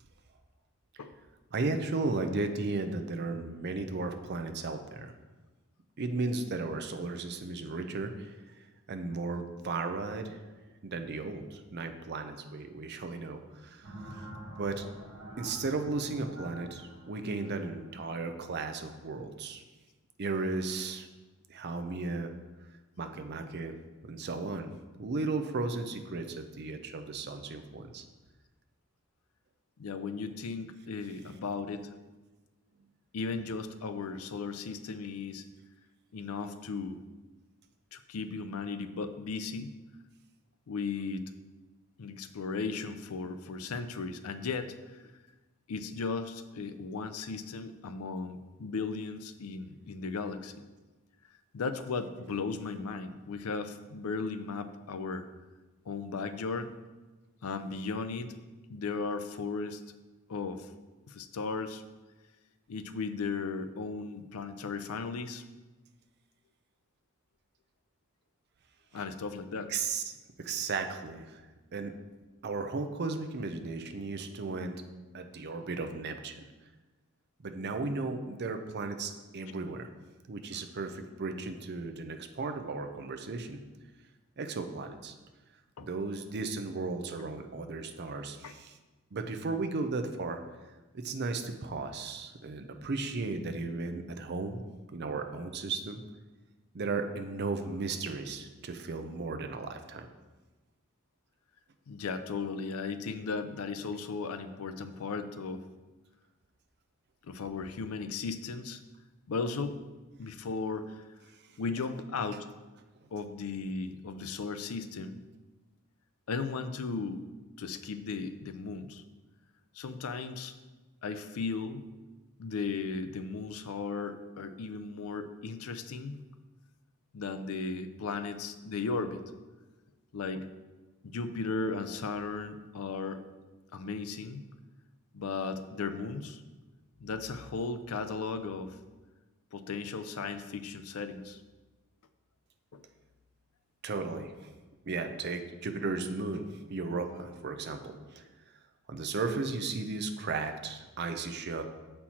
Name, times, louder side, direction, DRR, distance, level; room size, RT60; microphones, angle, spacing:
voice 1, 1.5-5.1 6.0-8.4 8.9-10.4 10.8-13.9 14.5-14.8 15.4-19.6 20.2-21.1 21.5-22.3 23.0-23.8 24.0-24.7 25.0-28.0 69.7-70.1 70.4-71.9 72.4-74.8 75.1-76.4 77.4-79.9 80.3-83.6 84.4-85.1 85.8-88.8 89.1-90.4 90.9-94.6 94.9-96.0 96.7-100.1 111.5-111.6 113.0-113.1 143.8-144.5 144.9-148.2 148.9-151.6, right 3 dB, 50° right, 7 dB, 0.6 m, -35 dB
HV-Darkplane, 13.8-19.2, right 1 dB, 65° right, 1.6 m, -48 dB
voice 2, 29.8-31.9 33.1-35.4 36.1-37.0 37.9-39.8 40.7-41.3 42.0-45.0 45.7-50.6 51.5-55.3 55.9-56.8 57.4-58.4 58.7-59.8 60.3-60.7 61.1-61.8 62.7-65.4 68.9-69.7 85.8-85.9 88.4-88.5 101.9-105.6 107.3-108.8 109.3-109.8 110.2-111.0 111.6-112.5 113.1-115.2 116.3-117.2 117.6-119.0 119.7-120.5 121.0-121.8 122.4-126.2 127.1-129.2 130.1-130.5 131.0-133.2 133.7-134.4 135.1-136.4 137.0-138.8 139.5-141.4 142.7-142.8, left 4 dB, 75° left, 10 dB, 0.5 m, -36 dB
7.3 x 4.4 x 4.2 m, 1.2 s
head